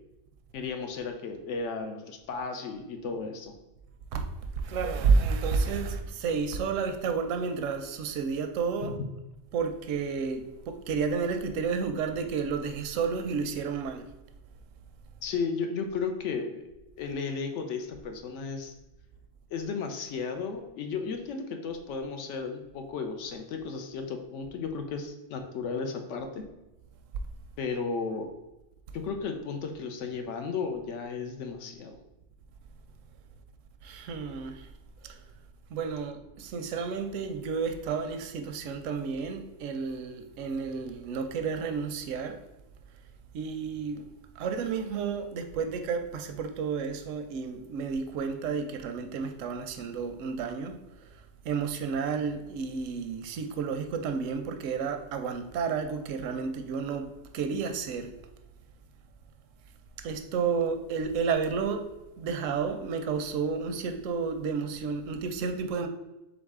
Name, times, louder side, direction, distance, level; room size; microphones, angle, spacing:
voice 1, 0.5-3.5 8.8-8.9 15.2-16.6 17.0-18.7 19.5-26.4 27.6-28.3 28.9-32.0, left 5 dB, 75° left, 0.9 m, -34 dB
voice 2, 4.6-9.0 9.5-14.1 33.8-34.7 35.0-35.2 35.7-42.4 43.3-44.1 44.4-50.8 51.0-58.1 60.0-61.8 62.2-65.9, right 5 dB, 85° right, 0.9 m, -31 dB
3.9 x 3.7 x 3.6 m
omnidirectional pair, 1.3 m